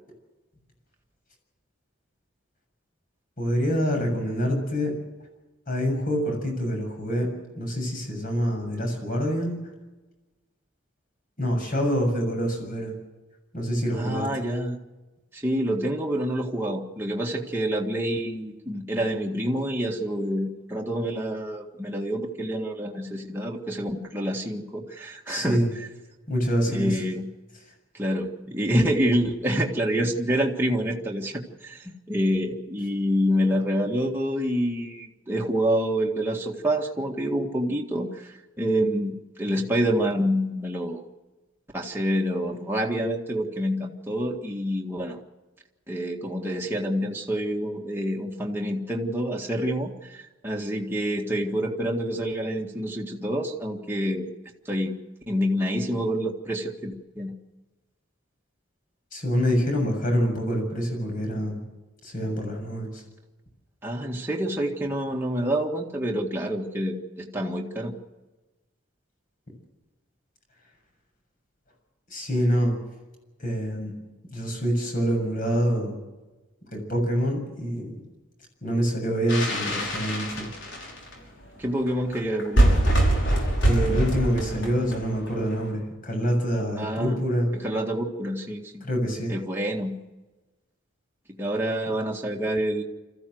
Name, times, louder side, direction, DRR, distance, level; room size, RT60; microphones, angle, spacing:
voice 1, 3.4-5.0 5.7-9.6 11.4-12.9 13.5-14.3 25.3-25.7 26.3-27.0 59.1-61.6 62.0-63.0 72.1-72.8 73.4-73.9 74.3-76.0 76.7-77.9 78.6-80.5 83.6-87.5 88.8-89.3, equal, 45° left, 2 dB, 7.1 m, -26 dB
voice 2, 13.9-14.8 15.3-25.6 26.7-27.3 27.9-41.0 41.7-45.2 45.9-54.3 54.7-54.9 55.3-57.3 63.8-68.0 81.6-82.7 86.8-87.2 87.6-88.8 89.3-90.0 91.3-92.8, equal, 10° right, -1 dB, 1.8 m, -27 dB
sound 1, 79.3-81.1 81.9-82.0 82.1-82.2 82.4-85.5, right 1 dB, 60° left, 5.7 m, -23 dB
26.5 x 14.5 x 7.9 m, 1.1 s
head